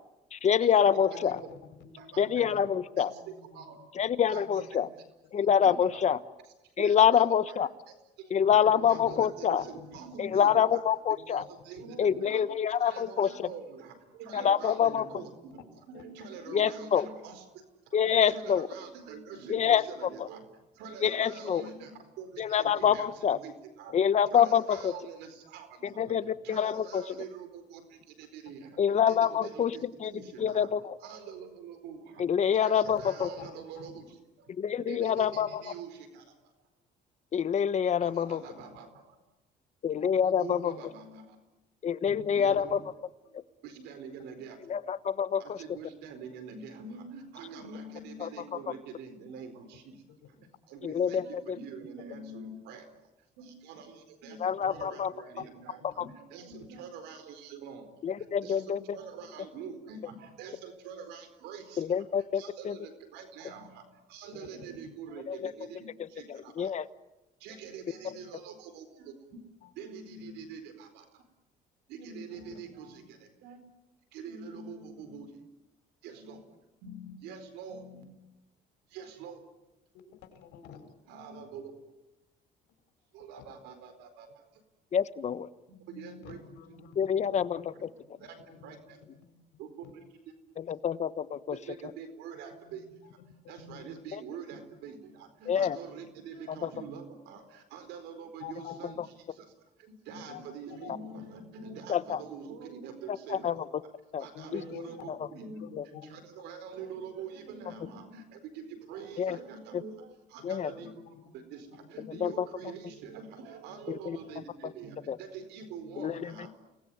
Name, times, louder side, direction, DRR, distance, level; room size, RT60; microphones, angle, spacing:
voice 1, 0.3-1.4 2.2-3.1 4.0-4.9 5.3-6.2 6.8-7.7 8.3-9.6 10.2-11.4 12.0-13.3 14.3-15.0 16.5-17.1 17.9-18.7 19.5-19.9 20.2-20.3 21.0-21.6 22.4-23.4 23.9-24.9 25.8-27.0 28.8-30.1 30.4-31.0 32.2-33.3 34.6-35.6 37.3-38.4 39.8-40.7 41.8-42.8 44.7-45.6 48.2-48.3 50.8-51.6 54.4-55.1 55.8-56.0 58.0-59.0 61.8-62.8 65.3-65.5 66.3-66.9 84.9-85.5 87.0-87.9 90.6-91.6 94.1-94.2 95.5-95.8 96.6-96.7 99.0-99.1 101.9-102.2 103.3-103.7 104.1-104.2 104.5-104.6 105.1-105.2 105.8-105.9 109.2-109.4 109.7-109.8 110.4-110.7 112.1-112.4 113.9-114.2 115.1-115.2 116.0-116.3, left 8 dB, 45° left, 14 dB, 1.3 m, -26 dB
voice 2, 0.8-4.9 5.6-5.7 8.4-9.2 9.7-9.9 10.3-10.5 11.1-11.3 11.6-12.0 15.2-15.6 15.9-16.0 23.9-24.0 30.2-30.3 32.8-34.0 35.2-35.6 38.4-38.6 39.9-40.8 42.1-42.8 50.3-50.4 54.6-54.9 55.8-56.1 64.3-64.8 69.6-69.7 72.5-72.6 80.3-80.9 86.2-87.7 88.0-89.9 92.5-94.0 98.4-98.8 100.2-100.4 100.7-101.7 104.3-106.2 110.4-111.3 111.7-111.9, left 7 dB, 85° left, 6 dB, 5.3 m, -48 dB
voice 3, 2.0-2.6 3.0-3.8 4.3-4.7 5.6-6.0 6.6-7.6 8.2-8.4 8.9-10.8 11.3-12.5 12.8-20.5 20.7-23.1 23.3-23.9 24.3-26.1 26.4-28.8 29.1-29.8 30.1-30.7 31.0-32.2 32.5-34.5 34.8-36.5 38.0-39.2 40.4-41.4 42.1-42.9 43.3-44.6 45.4-50.0 50.7-52.9 53.4-57.9 58.2-61.9 62.3-66.7 67.4-69.4 69.7-71.2 71.9-73.6 74.1-75.3 76.0-76.4 76.8-78.1 78.9-79.4 81.1-81.7 83.1-84.4 85.9-86.4 88.2-89.0 89.6-90.0 91.7-93.2 93.5-99.5 99.8-103.6 104.2-105.6 106.0-110.9 111.3-116.5, right 5 dB, 90° right, 9 dB, 4.4 m, -45 dB
29.5 x 20.0 x 9.7 m, 0.99 s
cardioid pair, 110°, 17 cm